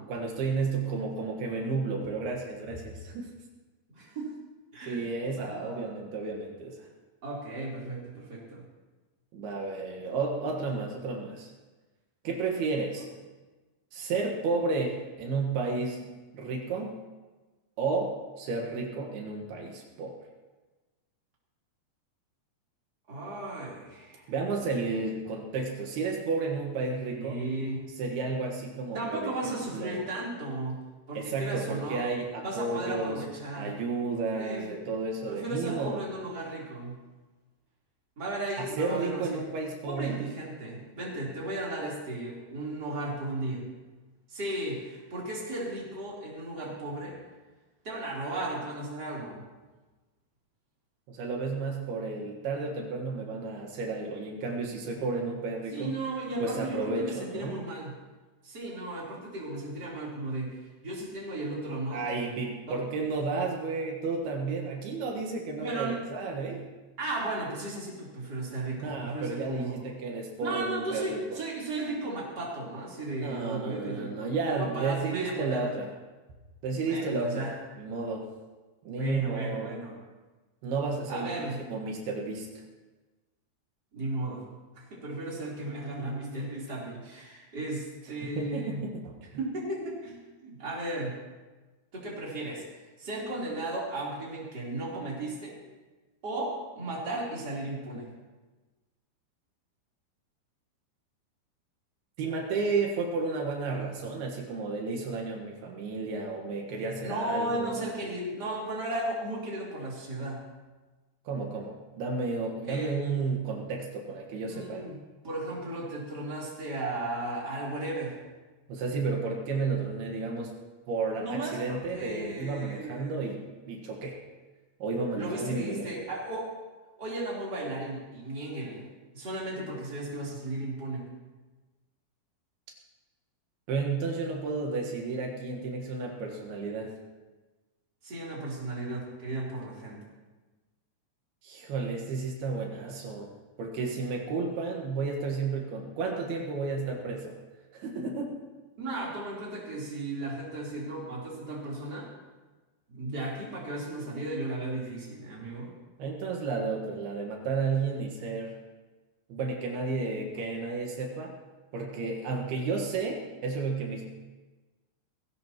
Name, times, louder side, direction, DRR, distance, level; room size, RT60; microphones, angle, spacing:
voice 1, 0.1-3.3 4.9-6.8 9.3-11.5 12.2-13.1 13.9-17.0 17.8-20.2 24.3-27.4 28.0-30.0 31.1-33.2 33.6-36.0 38.6-40.2 51.1-56.0 56.4-57.6 61.9-66.7 68.8-71.4 73.2-75.9 76.6-77.5 77.8-78.3 78.8-79.7 80.6-82.6 88.2-89.4 102.2-107.8 111.2-114.8 118.7-120.5 120.9-123.4 123.7-124.2 124.8-126.1 133.7-136.9 141.4-143.3 143.6-147.3 147.7-148.3 156.0-158.6 159.3-161.3 161.7-164.1, right 4 dB, 80° right, 0 dB, 3.4 m, -32 dB
voice 2, 3.9-4.3 4.7-5.0 5.3-5.9 7.2-8.6 23.1-24.3 27.1-27.9 28.9-32.0 32.4-33.7 34.4-34.7 35.3-37.0 38.2-39.4 39.8-43.7 44.3-47.2 47.8-49.4 55.7-57.9 58.4-60.6 60.8-62.0 62.7-62.8 65.6-66.0 67.0-69.9 70.4-75.7 76.9-77.5 79.0-80.0 81.1-81.6 83.9-84.5 84.8-88.8 89.4-91.2 91.9-92.6 93.0-95.6 96.2-98.1 107.0-110.4 112.6-113.0 114.4-115.0 115.2-118.2 121.2-123.2 125.2-126.5 127.0-128.9 129.1-131.0 138.0-140.0 148.8-152.1 152.9-155.7, right 2 dB, 25° right, -5 dB, 3.9 m, -35 dB
19.5 x 16.5 x 3.0 m, 1.2 s
omnidirectional pair, 4.5 m